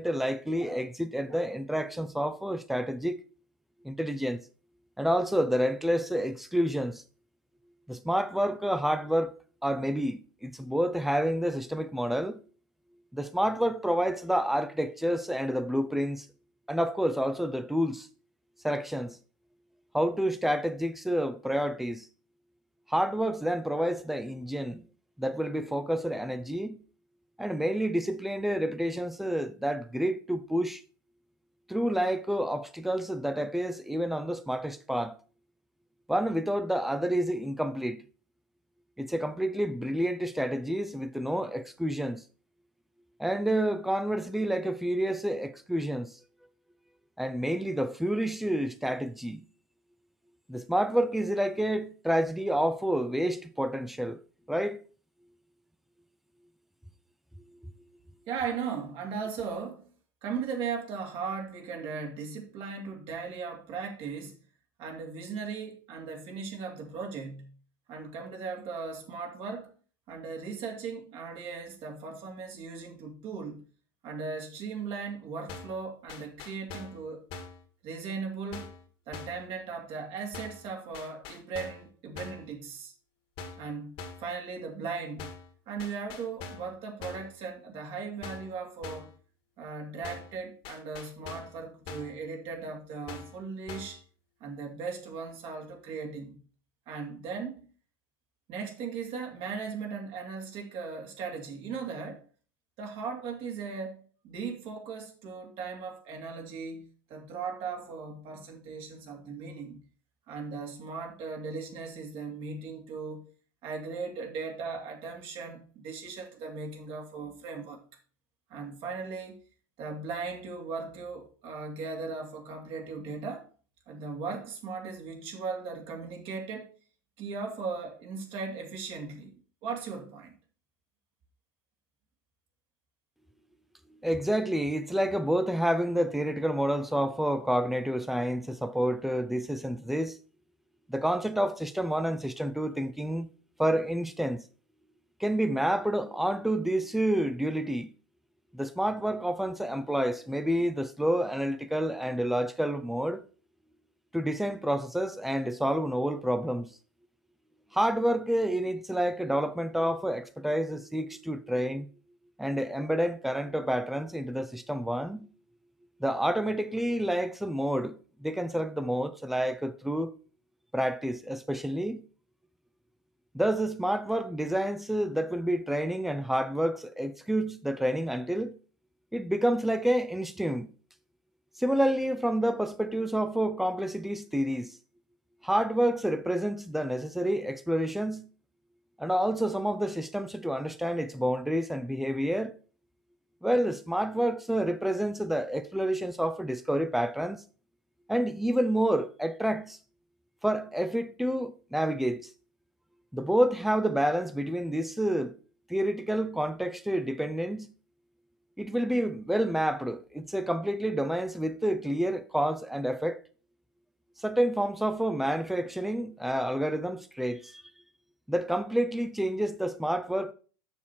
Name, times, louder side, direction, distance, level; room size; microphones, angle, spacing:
voice 1, 0.0-3.2 3.8-4.4 5.0-7.0 7.9-9.3 9.6-12.4 13.1-16.3 16.7-18.1 18.6-19.2 19.9-22.1 22.9-24.8 25.2-26.8 27.4-30.8 31.7-35.2 36.1-38.0 39.0-42.2 43.2-46.1 47.2-49.4 50.5-54.2 54.5-54.8 133.9-140.2 140.9-143.3 143.6-144.4 145.2-147.9 148.5-153.2 154.1-156.7 157.7-161.9 162.4-165.3 166.0-170.1 170.7-172.0 173.3-178.6 179.1-180.7 181.6-184.8 185.4-188.3 189.0-192.5 193.4-197.4 198.1-199.8 200.4-202.3 203.1-205.3 205.7-207.7 208.6-213.2 214.2-217.6 218.3-220.3, equal, ahead, 0.8 m, -29 dB
voice 2, 58.3-59.9 60.2-64.4 64.8-67.5 67.9-69.7 70.1-73.6 74.0-77.2 77.8-78.7 79.1-82.9 83.6-85.3 85.7-89.1 89.6-94.0 94.4-96.4 96.9-97.7 98.5-102.2 102.8-109.8 110.3-113.3 113.6-117.8 118.5-119.3 119.8-123.5 123.9-126.7 127.2-130.4, right 5 dB, 50° right, 2.7 m, -38 dB
sound 1, 75.5-75.8 76.1-77.0 77.3-77.6 78.5-78.8 79.1-79.4 80.3-80.7 80.9-81.9 82.1-82.5 83.4-83.7 84.0-84.3 85.2-85.5 85.8-86.7 87.0-87.3 88.2-88.5 88.8-89.2 90.0-90.4 90.6-91.6 91.9-92.2 93.1-93.4 93.7-94.0, left 4 dB, 50° left, 2.1 m, -43 dB
7.1 x 7.0 x 4.4 m
hypercardioid pair, 85°, 12 cm